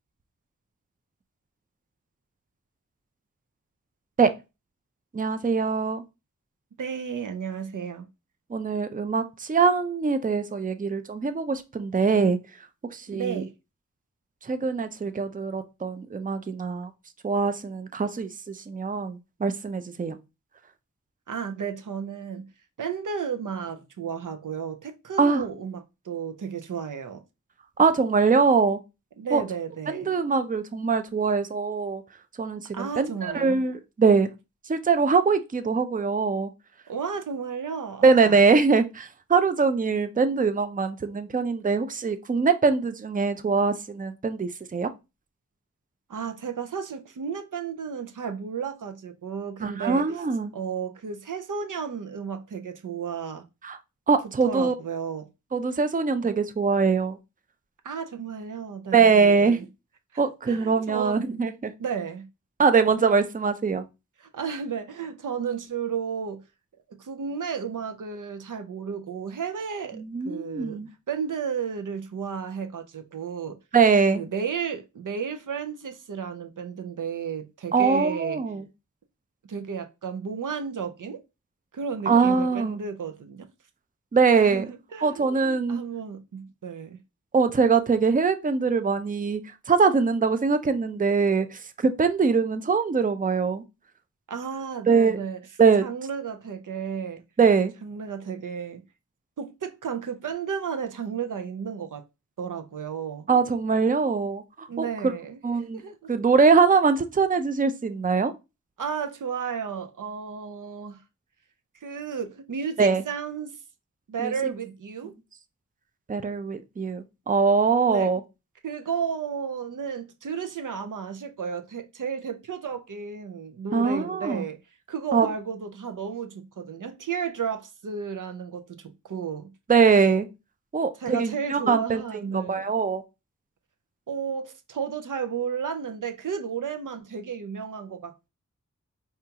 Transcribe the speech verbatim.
네, 안녕하세요. 네, 안녕하세요. 오늘 음악 취향에 대해서 얘기를 좀 해보고 싶은데, 혹시 네. 최근에 즐겨 들었던 음악이나 혹시 좋아하시는 가수 있으시면 말씀해 주세요. 아, 네, 저는 밴드 음악 좋아하고요. 아, 테크노 음악도 되게 좋아해요. 아, 정말요? 어, 저도 밴드 네네네. 음악을 정말 좋아해서, 저는 지금 아, 정말요? 밴드를, 네, 실제로 하고 있기도 하고요. 와, 정말요? 아, 네네네. 하루 종일 밴드 음악만 듣는 편인데, 혹시 국내 밴드 중에 좋아하시는 밴드 있으세요? 아, 제가 사실 국내 밴드는 잘 몰라가지고, 근데, 아, 어, 그 새소년 음악 되게 좋아, 아, 저도, 좋더라고요. 저도 새소년 되게 좋아해요. 아, 정말요? 네. 네네네. 어, 그러면, 전, 네. 아, 네, 먼저 말씀하세요. 아, 네. 저는 주로 국내 음악을 잘 모르고 해외 그 음, 밴드를 좋아해가지고 네. 그 네일 네일 프랜시스라는 밴드인데 되게 어, 되게 약간 몽환적인 그런 느낌의 아, 밴드거든요. 네. 어, 저는, 한번 네. 어, 제가 되게 해외 밴드를 많이 찾아 듣는다고 생각했는데, 그 밴드 이름은 처음 들어봐요. 아, 네, 네네. 네, 장르가 되게 네. 장르가 되게 독특한 그 밴드만의 장르가 있는 것 같더라고요. 아, 정말요? 어, 네. 그러면 그 노래 하나만 추천해 주실 수 있나요? 아, 좋아요. 어, 그 Music 네. Sounds Better Music with You? Better with You. 네. 어, 그거는 들으시면 아마 아실 거예요. 대- 제일 대표적인 아, 노래인데 그거 아, 말고도 다 너무 좋거든요. Teardrops라는 것도 좋고 네. 어, 제가 되게 제일 유명한 밴드인가 좋아하는 봐요. 어, 저도 잘 몰랐는데 그 노래만 되게 유명한 것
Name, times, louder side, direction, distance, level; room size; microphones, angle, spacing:
voice 1, 5.1-6.0 8.5-12.4 12.9-13.4 14.4-16.9 17.2-20.2 25.2-25.4 27.8-28.8 29.3-29.4 29.9-32.0 32.4-34.3 34.7-36.5 38.0-44.9 49.6-50.5 53.6-53.8 54.1-54.7 55.5-57.2 58.9-59.7 60.2-61.7 62.6-63.8 69.9-70.9 73.7-74.2 77.7-78.6 82.1-82.8 84.1-84.7 85.0-85.8 87.3-89.4 89.7-93.6 94.9-95.2 95.6-95.8 97.4-97.7 103.3-105.1 105.4-105.8 106.1-108.3 112.8-113.0 114.2-114.3 116.1-118.2 123.7-124.4 125.1-125.3 129.7-130.3 130.7-133.0, right 5 dB, 25° right, 0.4 m, -22 dB
voice 2, 6.8-8.1 13.1-13.5 21.3-22.5 22.8-27.2 29.2-30.1 32.7-33.6 36.9-38.4 46.1-50.1 50.5-53.5 54.4-55.3 57.8-59.6 60.5-61.2 61.8-62.3 64.2-66.4 66.9-70.8 71.1-73.6 74.1-78.4 79.5-81.2 81.7-83.5 84.3-85.4 85.7-87.0 94.3-95.4 95.8-97.2 97.8-98.8 99.4-102.1 102.4-103.3 104.7-105.4 105.7-106.1 108.8-111.0 111.8-113.6 114.1-115.2 117.9-118.1 118.6-124.6 124.9-129.5 131.0-132.6 134.1-138.3, right 6 dB, 80° right, 0.5 m, -33 dB
4.9 x 2.3 x 2.8 m
wide cardioid pair, 45°, 31 cm